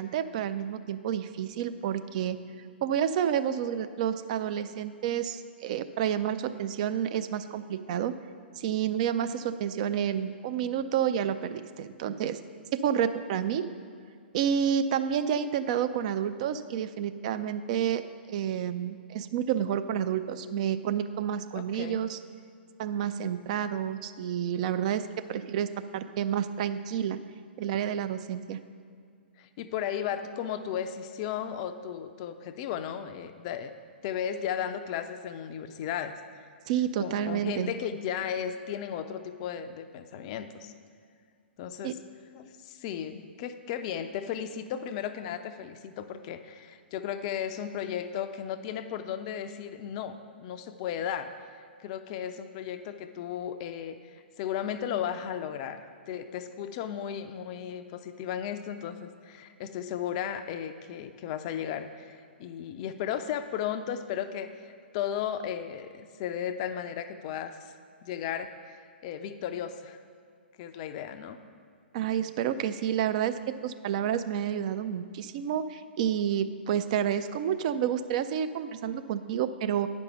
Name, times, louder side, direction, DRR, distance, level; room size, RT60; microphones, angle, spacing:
voice 1, 0.0-2.4 2.8-8.1 8.6-12.4 12.7-13.7 14.3-18.0 18.3-22.2 22.8-27.2 27.6-28.6 36.7-37.7 41.8-41.9 71.9-79.9, right 9 dB, 40° right, 10 dB, 0.4 m, -29 dB
voice 2, 21.5-22.0 29.4-33.7 34.0-36.2 37.0-40.7 41.6-42.0 42.3-51.3 51.8-67.7 68.0-70.0 70.6-71.4, left 9 dB, 35° left, 9 dB, 0.4 m, -35 dB
9.5 x 5.3 x 5.6 m, 2.2 s
figure-of-eight pair, 115°, 6 cm